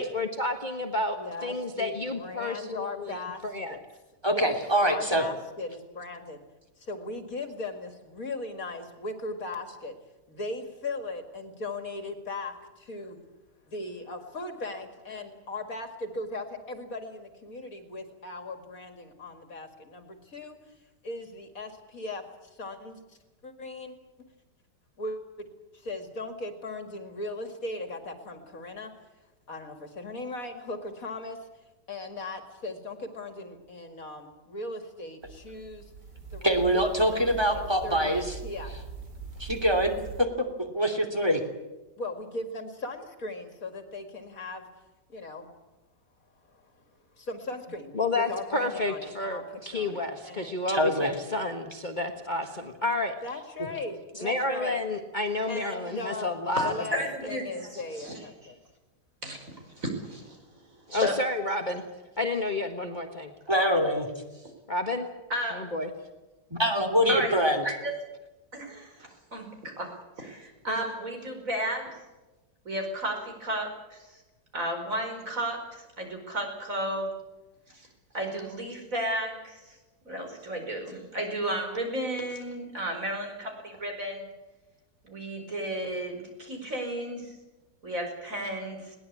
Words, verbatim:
We're talking about things that you personally brand. Okay, all right, so. Basket is branded. So we give them this really nice wicker basket. They fill it and donate it back to the uh, food bank, and our basket goes out to everybody in the community with our branding on the basket. Number two is the S P F sunscreen, which says don't get burned in real estate. I got that from Corinna. I don't know if I said her name right, Hooker Thomas. And that says don't get burned in, in um, real estate. Choose the Okay, we're not talking about Popeyes. Yeah. Keep going. What's your three? Well, we give them sunscreen so that they can have, you know, some sunscreen. Well, that's perfect for Key West because you always totally. have sun, so that's awesome. All right. That's right. Marilyn, that's right. I know and Marilyn no, has a lot of things. Oh, sorry, Robin. I didn't know you had one more thing. Marilyn. Robin? Um, oh, boy. Marilyn, what do you brand? Oh, my God. Um, we do bags. We have coffee cups, uh, wine cups. I do Cutco. I do leaf bags. What else do I do? I do um, ribbon, uh, Maryland Company ribbon. We did keychains. We have pens.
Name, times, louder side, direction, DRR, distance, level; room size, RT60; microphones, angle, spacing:
voice 1, 0.0-3.1 3.4-3.8 47.9-53.1 54.2-56.7 60.9-61.8 62.2-63.3 64.7-65.1 65.5-65.9 67.0-67.2, left 2 dB, 30° left, 4 dB, 1.5 m, -30 dB
voice 2, 1.2-3.4 3.7-3.8 4.3-4.5 4.8-6.4 6.8-9.9 10.3-13.2 13.7-20.7 21.0-24.0 25.0-25.5 25.7-28.9 29.5-35.9 36.3-37.2 37.5-38.7 42.0-44.7 45.1-45.5 46.4-46.7 47.2-50.6 53.2-54.8 55.5-58.6, left 2 dB, 50° left, 6 dB, 2.6 m, -38 dB
voice 3, 4.2-5.2 36.4-38.4 39.4-40.3 40.6-41.4 50.7-51.1 63.5-64.1 66.5-67.6, equal, 15° right, 4 dB, 2.7 m, -24 dB
sound 1, 35.2-40.2, right 4 dB, 70° right, 4.2 m, -42 dB
voice 4, 56.5-58.2 59.2-60.4 60.9-61.2 65.3-65.6 67.1-67.3 67.6-67.9 68.5-69.9 70.2-72.0 72.7-74.2 74.5-77.1 77.7-77.9 78.1-79.8 80.1-84.3 85.0-87.4 87.8-88.9, right 1 dB, 50° right, 3 dB, 5.4 m, -33 dB
21.0 x 19.0 x 8.6 m, 1.1 s
omnidirectional pair, 1.9 m